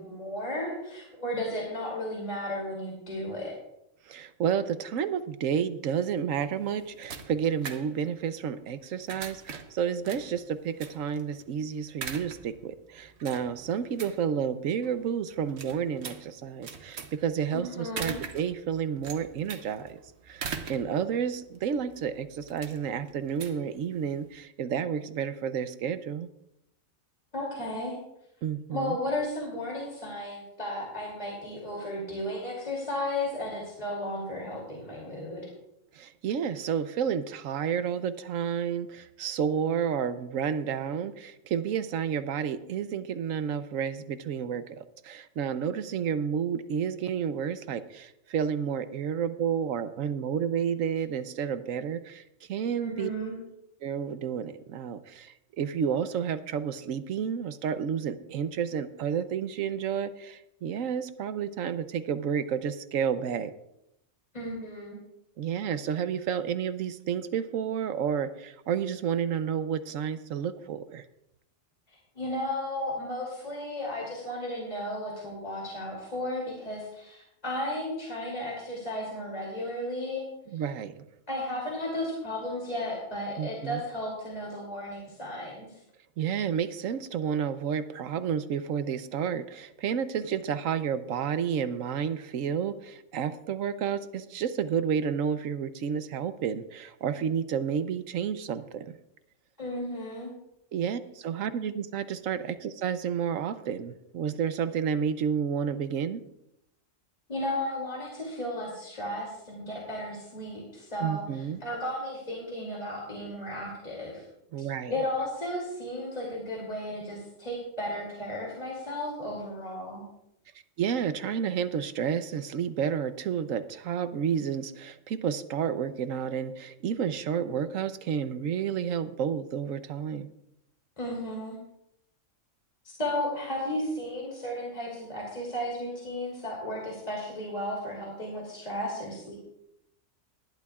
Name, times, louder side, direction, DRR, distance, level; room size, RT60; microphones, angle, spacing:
voice 1, 0.0-3.5 17.5-18.2 27.3-27.9 28.7-35.5 52.8-53.3 64.3-65.0 71.9-80.3 81.3-85.8 99.6-100.3 107.3-114.3 114.9-120.0 131.0-131.6 133.0-139.4, left 1 dB, 30° left, -3 dB, 2.9 m, -34 dB
voice 2, 4.1-20.0 20.3-26.3 28.4-29.0 35.9-53.1 53.8-63.5 65.4-71.0 80.5-81.0 83.4-83.8 86.2-98.9 100.7-106.2 111.0-111.6 114.5-114.9 120.8-130.3, right 8 dB, 80° right, 12 dB, 1.1 m, -30 dB
sound 1, 6.4-24.4, right 6 dB, 60° right, 1.1 m, -43 dB
19.5 x 11.5 x 2.4 m, 0.82 s
omnidirectional pair, 1.4 m